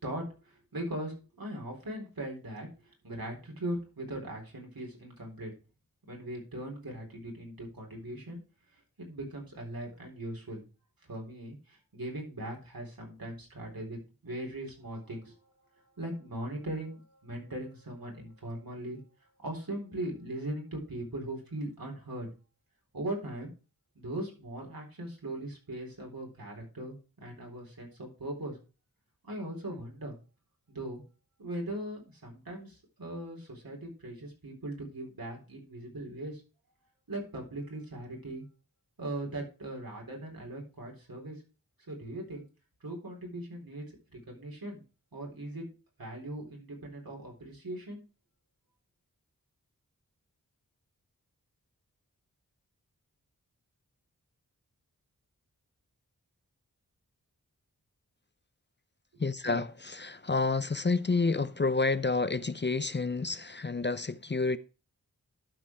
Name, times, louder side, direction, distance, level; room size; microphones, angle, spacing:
voice 1, 0.0-5.5 6.1-8.4 8.7-10.6 11.0-15.4 15.7-22.3 22.9-23.5 24.0-28.6 29.2-30.2 30.7-31.0 31.4-36.4 37.1-38.5 39.0-41.4 41.9-42.5 42.8-44.8 45.1-45.7 46.0-48.0 59.1-59.6, right 1 dB, 75° right, 4.0 m, -40 dB
voice 2, 59.2-64.6, left 3 dB, 30° left, 0.6 m, -29 dB
11.5 x 5.3 x 4.5 m
wide cardioid pair, 45°, 35 cm